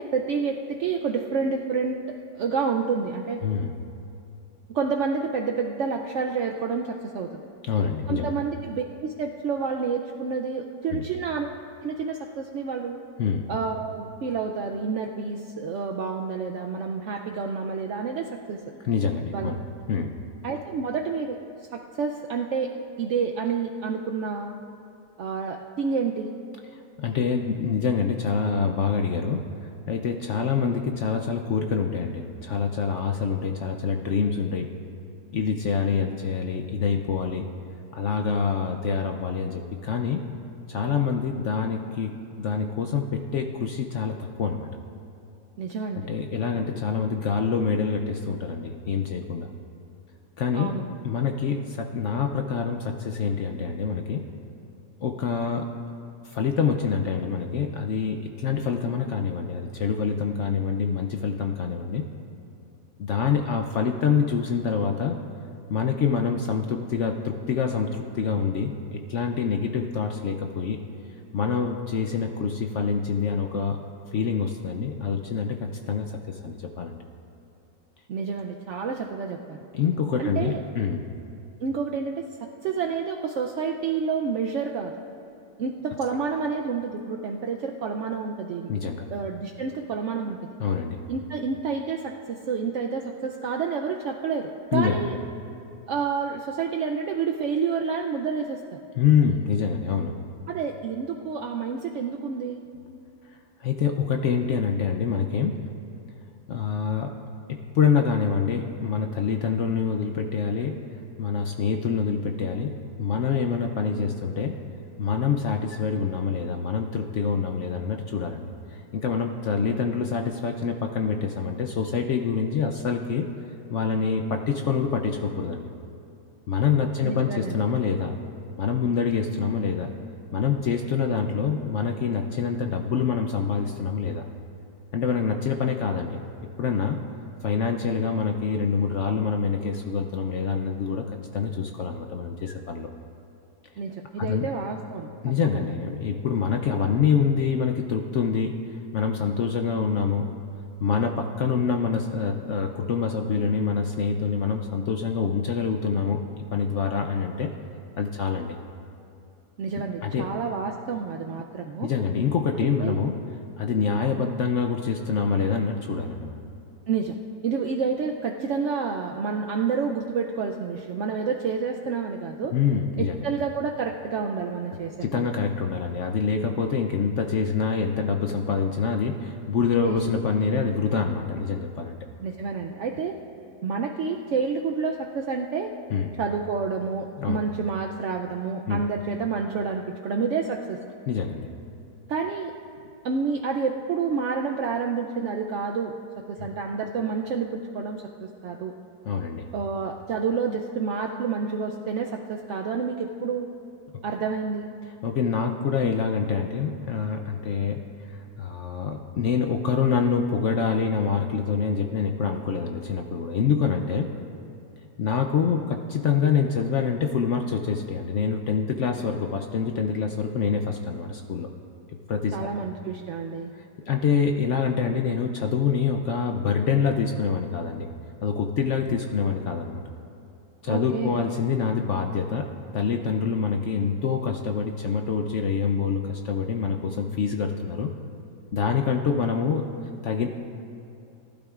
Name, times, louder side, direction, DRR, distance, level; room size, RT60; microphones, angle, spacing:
voice 1, 0.0-2.0 2.3-3.4 4.7-7.4 8.1-11.5 11.8-13.0 13.5-18.6 19.3-19.5 20.4-21.4 21.7-22.7 23.0-24.5 25.2-26.3 45.6-46.0 50.5-50.8 78.1-79.6 80.2-80.6 81.6-84.9 85.6-88.7 89.1-90.4 91.1-95.2 95.9-98.8 100.5-102.6 127.0-127.6 143.8-145.1 145.5-145.7 159.6-161.9 162.8-163.0 166.9-167.2 167.4-172.5 173.0-175.3 179.8-180.0 182.2-183.1 183.6-185.7 186.2-190.8 192.1-192.5 193.0-196.0 196.3-198.7 199.5-203.5 204.0-204.7 222.3-223.5 230.7-231.2, right 5 dB, 70° right, 2 dB, 0.7 m, -29 dB
voice 2, 7.7-8.3 10.9-11.0 13.2-13.4 18.8-19.6 19.9-20.1 26.7-29.5 29.9-34.7 35.3-37.5 37.9-40.2 40.7-42.1 42.4-44.7 46.1-49.5 50.4-50.7 51.0-54.2 55.0-55.7 56.2-62.0 63.0-65.2 65.7-70.8 71.3-73.8 74.1-77.0 79.7-81.0 88.7-89.0 90.6-91.0 94.7-95.1 99.0-100.1 103.6-105.6 106.5-107.1 107.7-110.7 111.2-112.7 113.0-114.5 115.0-123.3 123.7-125.7 126.5-128.1 128.6-129.9 130.3-134.2 134.9-136.2 136.6-137.0 137.4-141.0 141.3-142.9 144.2-144.5 145.2-148.6 148.9-150.3 150.8-156.2 156.5-157.5 158.0-158.6 160.0-160.3 161.8-163.2 163.6-166.4 172.5-173.2 175.0-182.0 185.9-186.1 187.2-187.4 188.7-188.8 191.1-191.5 196.4-196.5 199.1-199.5 205.0-207.8 208.1-214.1 215.0-221.5 222.1-222.5 223.6-227.9 228.2-229.8 230.6-232.5 232.7-237.9 238.5-239.6 240.0-240.3, left 6 dB, 65° left, 4 dB, 0.7 m, -26 dB
19.0 x 12.0 x 2.4 m, 2.7 s
omnidirectional pair, 1.8 m